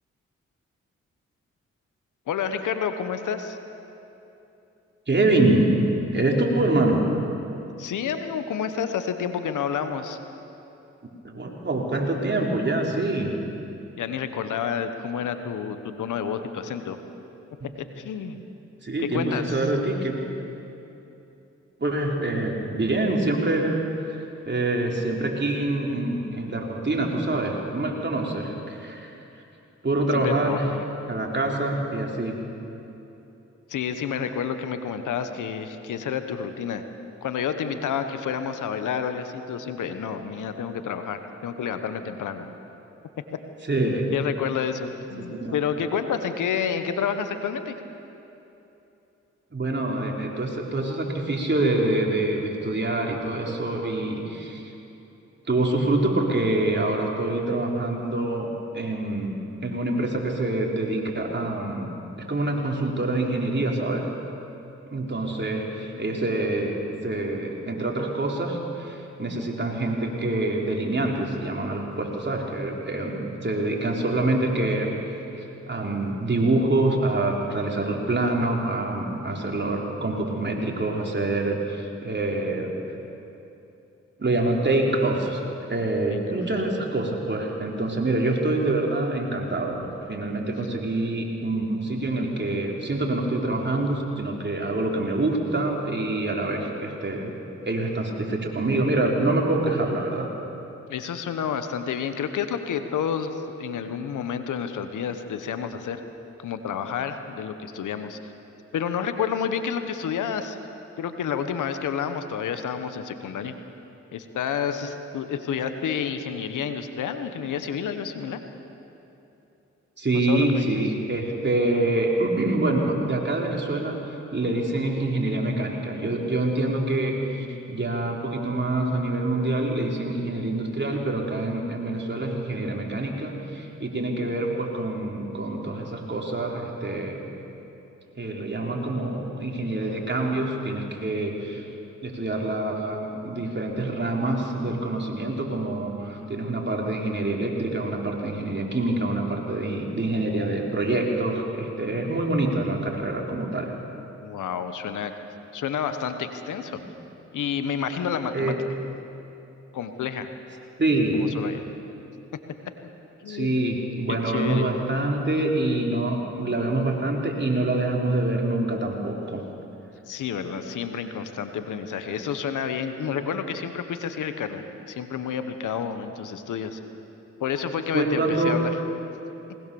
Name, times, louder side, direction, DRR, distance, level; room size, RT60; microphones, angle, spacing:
voice 1, 2.3-3.6 7.8-10.2 14.0-17.0 17.8-18.4 19.0-19.6 30.1-30.8 33.7-36.8 37.2-42.5 43.8-47.8 65.6-66.2 100.9-106.0 106.4-108.2 108.7-110.6 111.0-113.5 114.1-118.4 120.3-120.7 127.3-127.8 146.2-146.3 154.2-155.1 155.5-156.8 157.3-158.5 159.7-160.3 161.1-161.6 163.2-163.6 164.1-164.7 170.1-176.8 177.4-178.7, left 7 dB, 90° left, 9 dB, 1.1 m, -29 dB
voice 2, 5.1-5.8 6.1-7.0 11.2-13.3 18.8-20.2 21.8-23.8 24.4-29.1 29.8-30.6 31.1-32.4 43.7-44.1 45.2-45.6 49.5-54.7 55.5-61.9 62.2-64.0 64.9-66.7 67.0-82.7 84.2-85.4 85.7-97.3 97.6-100.3 120.0-124.0 124.3-137.2 138.2-141.7 142.0-153.7 158.3-158.6 160.8-161.3 163.3-169.4 177.9-178.6, right 2 dB, 35° right, 0 dB, 3.9 m, -26 dB
20.5 x 19.5 x 7.0 m, 2.9 s
supercardioid pair, 45°, 30 cm